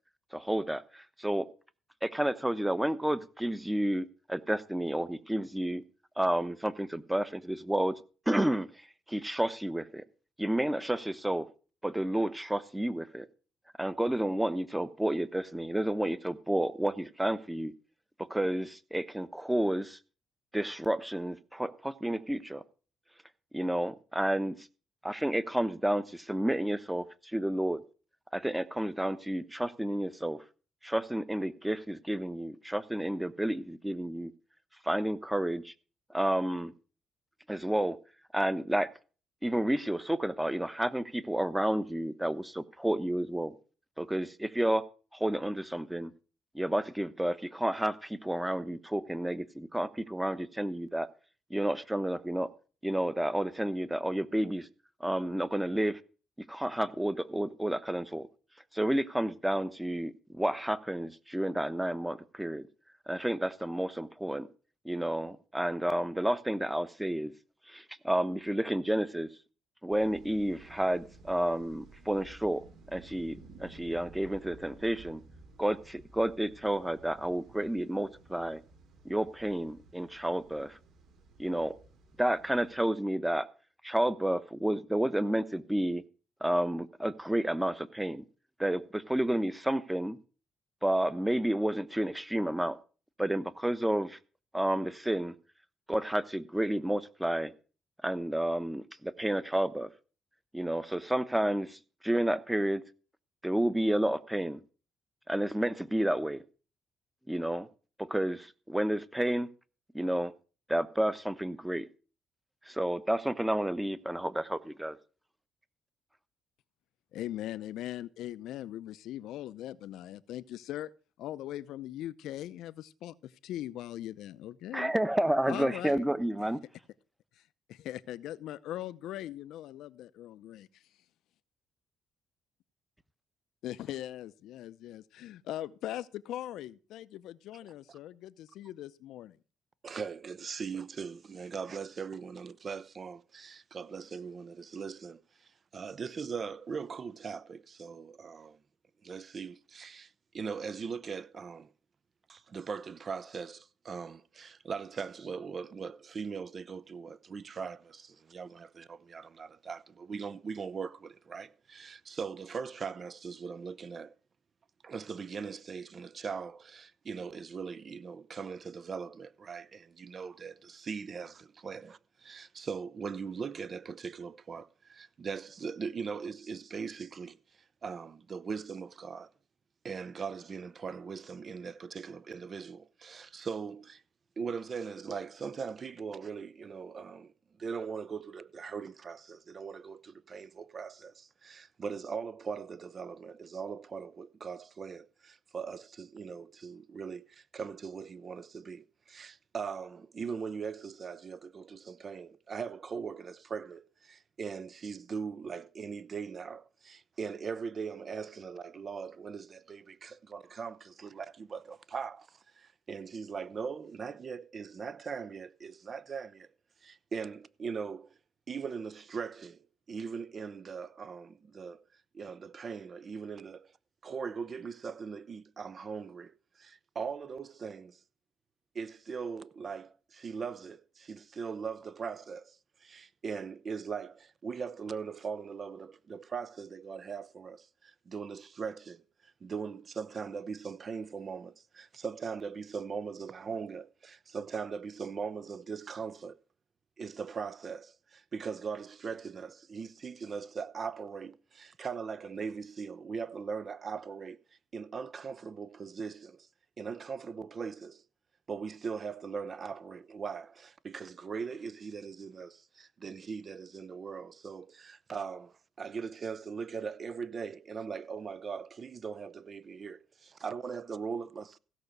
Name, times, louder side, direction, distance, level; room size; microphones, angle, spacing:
voice 1, 0.3-1.5 2.0-5.8 6.2-7.9 8.3-8.7 9.1-10.0 10.4-11.5 11.8-13.3 13.8-17.7 18.2-20.0 20.5-22.6 23.5-24.6 25.0-27.8 28.3-30.4 30.8-34.3 34.8-35.7 36.1-36.7 37.5-38.0 38.3-38.9 39.4-43.5 44.0-44.8 45.1-46.1 46.5-51.1 51.5-52.5 52.8-54.7 55.0-56.0 56.5-58.3 58.7-62.7 63.1-64.5 64.8-67.3 67.7-69.3 69.8-72.6 72.9-75.2 75.6-78.6 79.0-80.8 81.4-81.8 82.2-83.5 83.8-86.0 86.4-88.2 88.6-90.2 90.8-92.8 93.2-94.2 94.5-95.3 95.9-97.5 98.0-99.9 100.5-102.8 103.4-104.6 105.3-106.4 107.3-107.7 108.0-109.5 109.9-110.3 110.7-111.9 112.7-115.0 124.7-126.6, right 1 dB, 5° right, 1.0 m, -30 dB
sound 1, 69.9-82.8, right 3 dB, 70° right, 4.4 m, -55 dB
voice 2, 117.1-120.9 121.2-124.9 125.4-126.0 126.4-126.5 127.7-130.8 133.6-139.4, left 13 dB, 85° left, 0.7 m, -40 dB
voice 3, 139.8-148.6 149.0-151.7 152.3-164.1 164.8-179.3 179.8-184.0 184.4-216.5 216.8-218.1 218.5-221.8 222.1-223.7 224.0-228.0 228.7-246.4 247.0-254.4 254.7-256.5 256.8-258.0 258.5-271.6, right 5 dB, 45° right, 0.7 m, -40 dB
16.0 x 5.8 x 6.7 m
cardioid pair, 90°, 0 cm